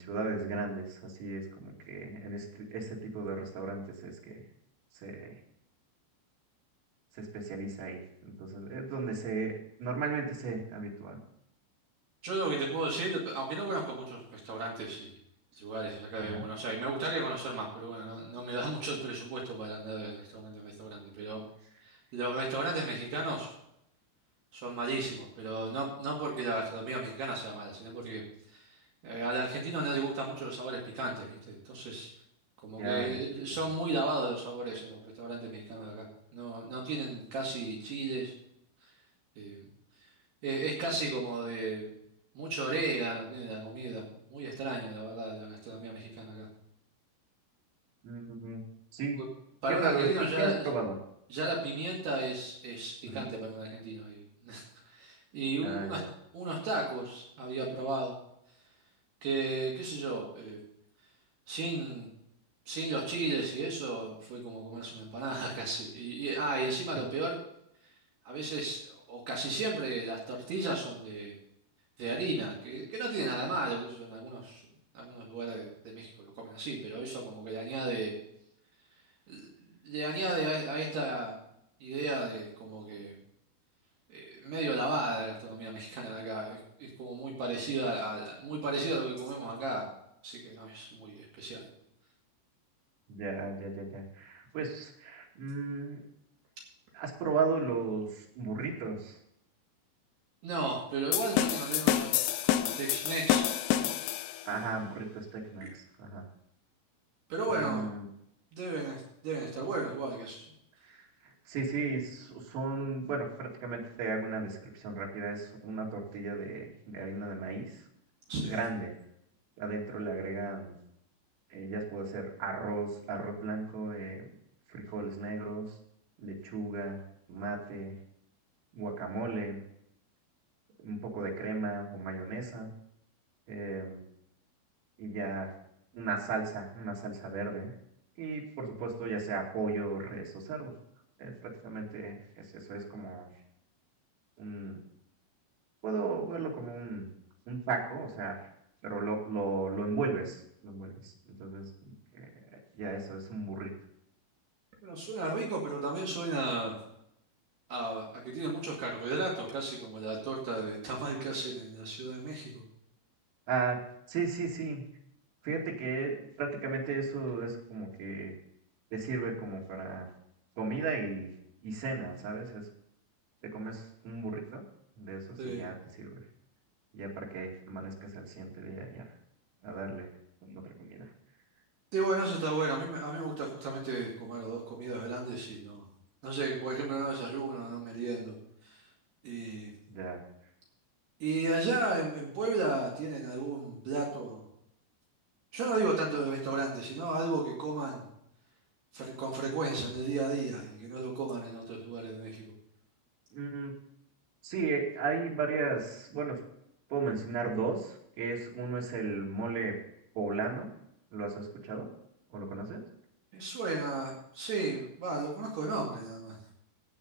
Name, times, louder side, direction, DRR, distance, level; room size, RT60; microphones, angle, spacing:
voice 1, 0.0-4.4 4.9-5.4 7.1-9.5 9.8-11.2 16.2-16.5 32.8-33.6 48.0-48.6 48.9-49.2 49.7-50.9 53.1-53.3 55.6-56.1 93.1-96.0 96.9-99.2 104.5-106.2 107.5-108.1 110.8-117.8 118.5-118.9 119.6-120.7 121.5-124.3 124.7-125.8 126.2-127.0 127.3-127.9 128.7-129.6 130.8-132.7 133.5-134.0 135.0-135.5 135.9-137.7 138.2-140.7 141.2-143.3 144.4-144.8 145.8-147.1 147.5-148.4 148.8-152.3 152.5-153.7 163.5-163.8 164.1-164.8 165.4-168.3 168.9-170.1 170.6-171.3 171.6-172.6 173.4-174.6 175.0-176.2 176.9-179.1 179.6-180.1 180.4-181.1 189.9-190.2 203.3-203.7 204.4-206.4 206.9-209.7 210.2-210.7 211.1-211.9 212.3-212.8, right 4 dB, 80° right, -1 dB, 5.1 m, -35 dB
voice 2, 12.2-15.1 15.6-21.4 21.8-23.5 24.5-28.2 28.5-32.1 32.6-36.0 36.3-38.3 39.4-39.7 40.4-41.9 42.4-46.5 49.2-49.3 49.6-50.7 51.3-56.0 56.3-58.2 59.2-60.6 61.5-62.1 62.7-67.4 68.3-71.4 72.0-74.6 75.0-78.1 79.3-79.5 79.8-81.4 81.8-83.1 84.1-89.9 90.2-91.7 100.4-102.1 102.4-103.9 105.6-105.7 107.3-107.9 108.5-110.5 118.3-118.6 154.8-156.8 157.7-162.6 175.4-175.7 181.9-185.8 186.2-188.3 188.6-188.8 189.2-189.7 191.2-194.4 195.5-198.1 198.9-202.5 213.3-216.4, right 3 dB, 60° right, -2 dB, 4.0 m, -35 dB
sound 1, 101.1-104.6, left 12 dB, 90° left, 3.5 m, -28 dB
16.0 x 8.7 x 4.0 m, 0.75 s
omnidirectional pair, 6.0 m